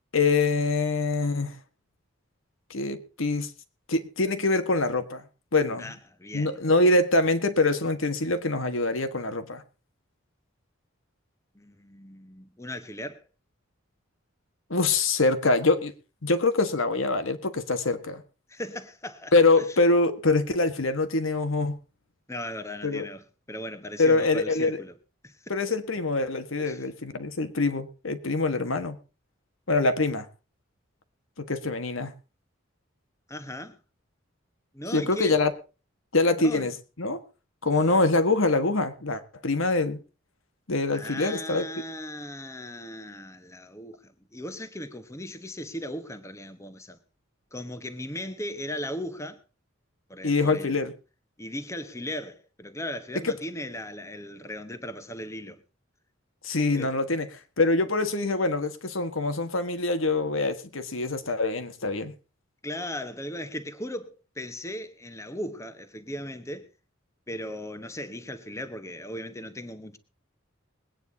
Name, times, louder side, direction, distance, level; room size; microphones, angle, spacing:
voice 1, 0.1-1.5 2.7-3.5 3.9-5.2 5.5-5.9 6.3-9.6 14.7-15.9 16.2-18.2 19.3-21.8 22.8-23.1 24.0-24.8 25.5-29.0 29.7-30.3 31.4-32.1 34.9-35.5 36.1-37.2 37.6-40.0 40.7-41.7 50.2-50.9 53.2-53.3 56.4-57.3 57.6-62.1, left 3 dB, 75° left, 1.5 m, -24 dB
voice 2, 5.8-6.5 11.5-13.2 18.5-19.6 22.3-24.9 25.2-25.5 26.6-26.8 33.3-33.8 34.7-35.4 36.4-36.7 37.7-38.0 40.9-47.0 47.5-49.4 50.1-50.9 51.4-55.6 56.6-57.0 62.6-66.7 67.3-70.0, left 1 dB, 15° left, 1.1 m, -37 dB
21.5 x 9.3 x 4.0 m
head